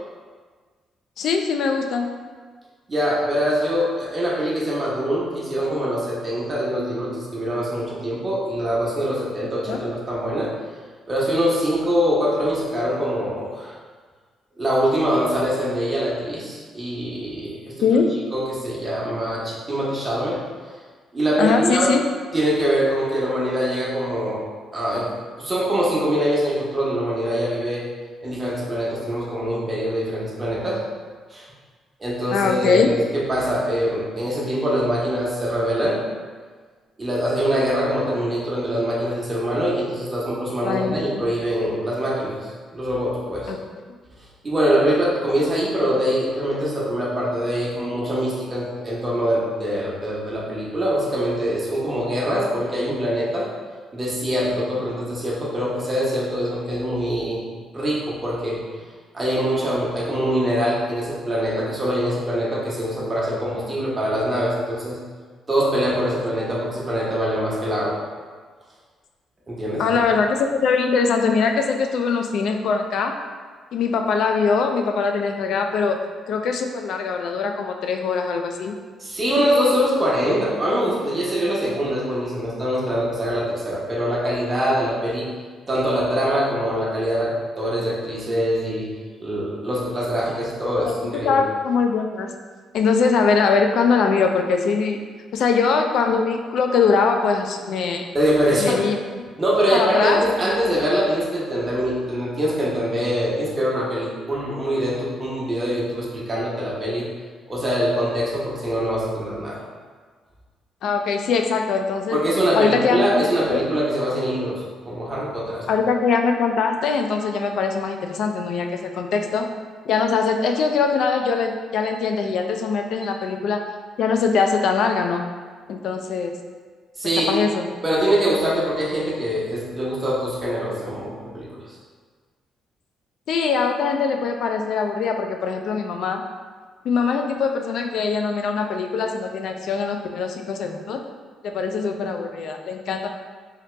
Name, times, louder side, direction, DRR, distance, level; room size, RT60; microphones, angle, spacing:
voice 1, 1.2-2.1 9.7-9.8 17.8-18.1 21.4-22.0 32.3-32.9 40.6-40.9 43.5-43.6 69.8-73.1 73.7-76.0 76.3-78.8 90.8-90.9 91.2-92.3 92.7-95.0 95.3-98.0 98.6-99.0 99.7-100.2 110.8-112.2 112.6-113.1 113.5-113.6 115.7-119.5 119.9-123.6 124.0-125.2 125.7-126.3 127.3-127.7 133.3-136.2 136.8-141.0 141.4-143.1, left 5 dB, 75° left, 4 dB, 0.3 m, -22 dB
voice 2, 2.9-10.5 11.1-13.7 14.6-17.7 18.3-20.4 21.1-21.9 22.3-24.4 24.7-25.1 25.4-27.8 28.2-30.8 31.3-31.4 32.0-36.0 37.0-43.5 44.4-53.5 53.9-57.4 57.7-58.6 59.1-65.0 65.5-68.0 69.5-69.8 79.0-85.3 85.7-88.9 89.2-91.4 98.1-98.9 99.4-107.0 107.5-109.6 112.1-115.7 127.0-127.3 127.8-131.6, equal, 30° right, -6 dB, 1.0 m, -23 dB
2.8 x 2.8 x 3.2 m, 1.5 s
cardioid pair, 90°, 0 cm